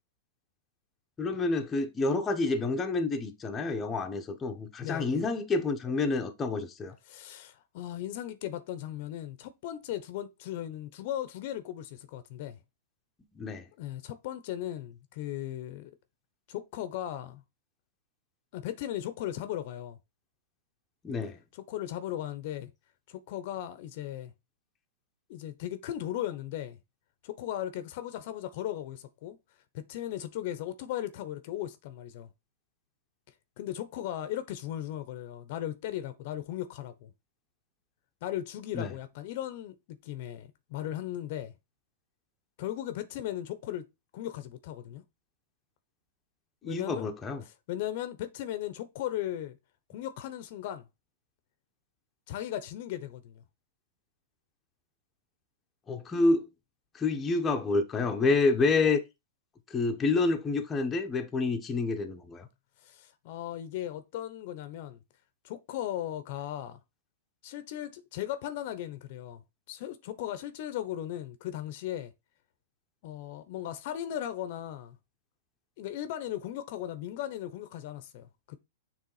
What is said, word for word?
그러면은 그 여러 가지 이제 명장면들이 있잖아요, 영화 안에서도. 가장 네네. 인상 깊게 본 장면은 어떤 거셨어요? 아 인상 깊게 봤던 장면은 첫 번째 두 번 두 저희는 두 번 두 개를 꼽을 수 있을 것 같은데 네. 예 첫 번째는 그 조커가 아 배트맨이 조커를 잡으러 가요. 네. 조커를 잡으러 가는데 조커가 이제 이제 되게 큰 도로였는데 조커가 이렇게 사부작 사부작 걸어가고 있었고 배트맨이 저쪽에서 오토바이를 타고 이렇게 오고 있었단 말이죠. 근데 조커가 이렇게 중얼중얼거려요. 나를 때리라고, 나를 공격하라고, 나를 죽이라고 네. 약간 이런 느낌의 말을 했는데 결국에 배트맨은 조커를 공격하지 못하거든요. 이유가 왜냐하면 뭘까요? 왜냐하면 배트맨은 조커를 공격하는 순간 자기가 지는 게 되거든요. 어 그 그 이유가 뭘까요? 왜 왜 그 빌런을 공격하는데 왜 본인이 지는 게 되는 건가요? 어 이게 어떤 거냐면 조커가 실질 제가 판단하기에는 그래요. 스 조커가 실질적으로는 그 당시에 어 뭔가 살인을 하거나 그러니까 일반인을 공격하거나 민간인을 공격하지 않았어요. 그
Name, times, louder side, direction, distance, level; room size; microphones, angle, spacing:
voice 1, 1.2-6.9 13.3-13.6 21.0-21.4 38.7-38.9 46.6-47.4 55.9-56.5 56.9-59.0 59.7-62.5, left 3 dB, 15° left, 1.0 m, -28 dB
voice 2, 4.8-5.3 7.1-12.6 13.8-15.9 16.5-17.4 18.5-20.0 21.5-22.7 23.1-24.3 25.3-26.8 27.2-29.4 29.7-32.3 33.6-37.1 38.2-39.7 40.0-41.5 42.6-43.8 44.1-45.0 46.6-47.1 47.4-49.6 49.9-50.9 52.3-53.4 62.8-65.0 65.4-66.8 67.4-69.4 69.7-72.1 73.0-75.0 75.8-78.6, left 12 dB, 50° left, 0.9 m, -37 dB
6.9 x 3.4 x 4.9 m
hypercardioid pair, 145°, 0 cm